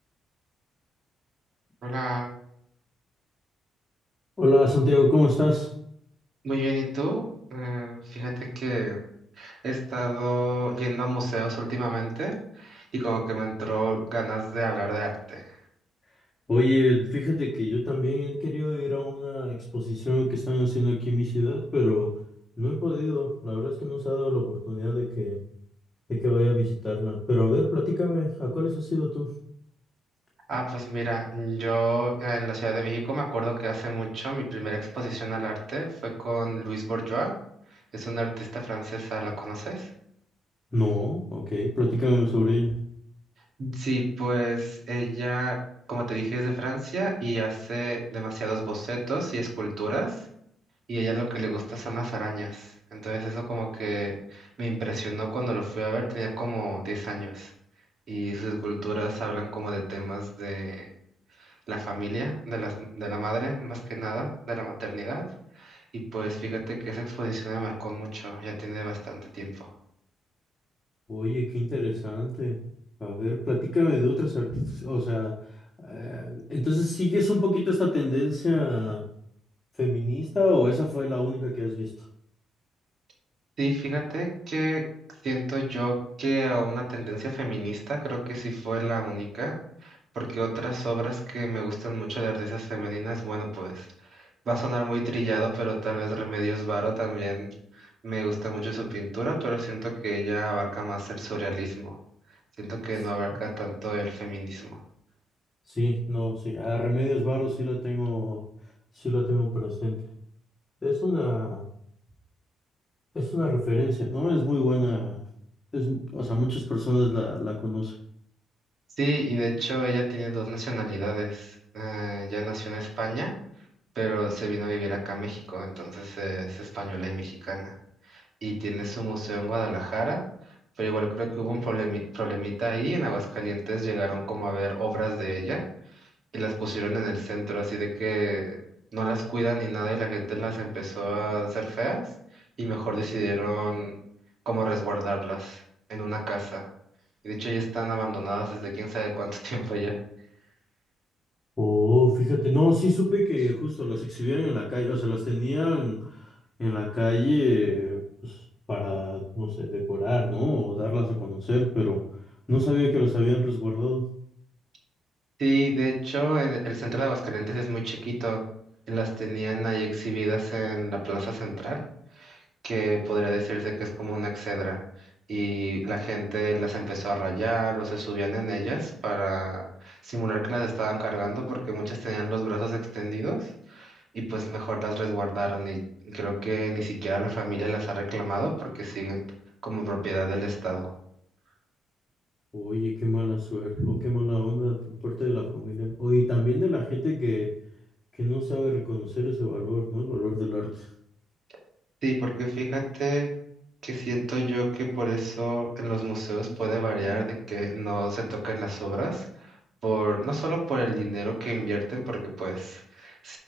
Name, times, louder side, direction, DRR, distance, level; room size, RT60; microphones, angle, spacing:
voice 1, 1.8-2.3 6.4-7.2 7.5-9.0 9.4-15.6 30.5-37.3 37.7-39.9 43.6-45.6 45.9-50.3 50.9-57.5 58.1-60.9 61.4-65.2 65.5-69.7 83.6-84.8 85.2-102.0 102.6-104.8 119.0-123.3 123.9-127.7 128.0-130.2 130.4-138.6 138.9-142.0 142.3-144.0 144.5-145.6 145.9-146.7 147.2-150.0 165.4-168.4 168.9-171.8 172.1-189.2 189.6-190.9 193.7-193.9 202.0-203.3 203.8-209.6 209.8-213.4, right 2 dB, 55° right, -1 dB, 2.3 m, -30 dB
voice 2, 4.4-5.7 16.5-22.1 22.6-25.4 26.1-29.3 40.7-42.7 71.1-72.6 73.0-79.0 79.8-82.1 105.6-108.4 108.9-110.0 110.8-111.6 113.1-115.2 115.7-117.9 151.6-156.3 156.6-162.0 162.5-164.1 192.5-197.5 198.2-200.9 206.4-206.6 207.0-207.2, left 1 dB, 25° left, -3 dB, 1.6 m, -26 dB
6.0 x 4.6 x 4.9 m, 0.70 s
cardioid pair, 90°, 0 cm